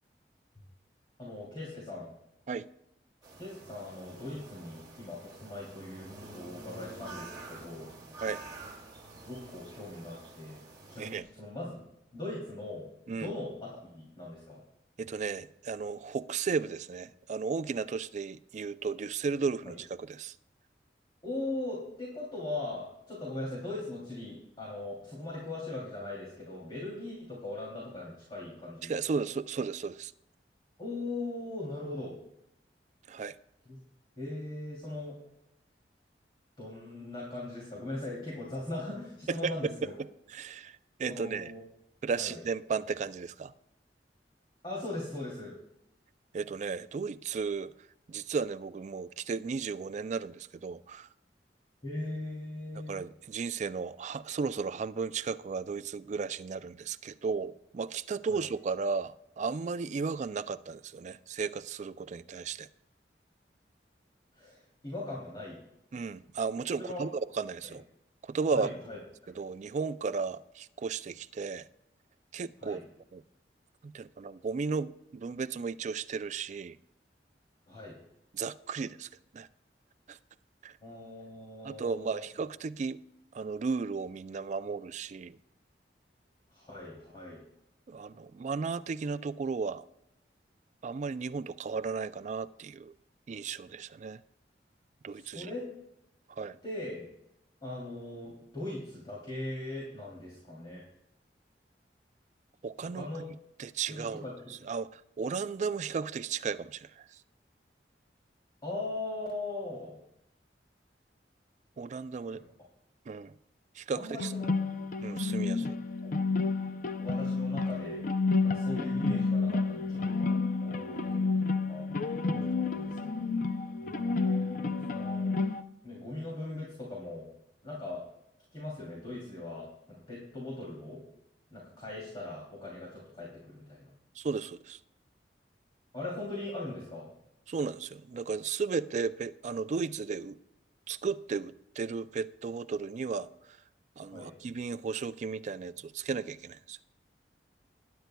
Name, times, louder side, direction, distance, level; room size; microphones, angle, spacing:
voice 1, 1.2-2.1 3.4-7.9 9.2-10.6 10.9-11.9 12.1-14.6 19.7-19.8 21.2-28.9 30.8-32.2 33.6-33.8 34.2-35.2 36.6-39.9 41.1-41.6 42.2-42.4 44.6-45.5 51.8-53.0 58.3-58.5 64.3-65.6 66.8-67.1 67.6-67.7 68.5-69.3 72.6-72.8 77.7-78.0 80.8-82.2 86.5-87.4 95.1-95.7 96.6-97.1 97.6-100.8 102.8-103.3 103.9-104.6 108.6-110.0 114.0-114.5 115.3-115.7 116.0-116.3 117.0-118.0 118.4-121.9 122.7-123.3 123.8-125.4 125.8-127.3 127.6-128.0 128.5-131.0 131.5-133.9 135.9-137.1 144.1-144.3, left 2 dB, 30° left, 2.9 m, -40 dB
sound 1, 3.2-11.2, right 2 dB, 25° right, 2.6 m, -48 dB
voice 2, 15.0-20.3 28.8-30.1 33.1-33.4 39.3-39.5 40.3-41.5 42.0-43.5 46.3-47.7 48.1-51.1 52.9-62.7 65.9-67.1 67.3-67.8 68.2-68.7 69.4-71.7 72.3-72.8 73.1-73.2 73.8-76.8 78.3-79.1 79.3-79.5 80.1-80.2 80.6-80.8 81.6-83.0 83.3-85.4 87.9-89.8 90.8-92.9 93.3-94.2 95.0-95.5 96.3-96.6 102.6-103.1 103.6-104.2 104.7-107.0 111.8-112.4 113.1-113.3 113.8-114.3 115.0-115.7 122.3-122.6 134.2-134.8 137.5-140.4 140.9-143.3 144.0-146.8, right 5 dB, 40° right, 0.3 m, -34 dB
sound 2, 114.2-125.6, left 3 dB, 50° left, 0.5 m, -30 dB
20.5 x 10.0 x 2.3 m
head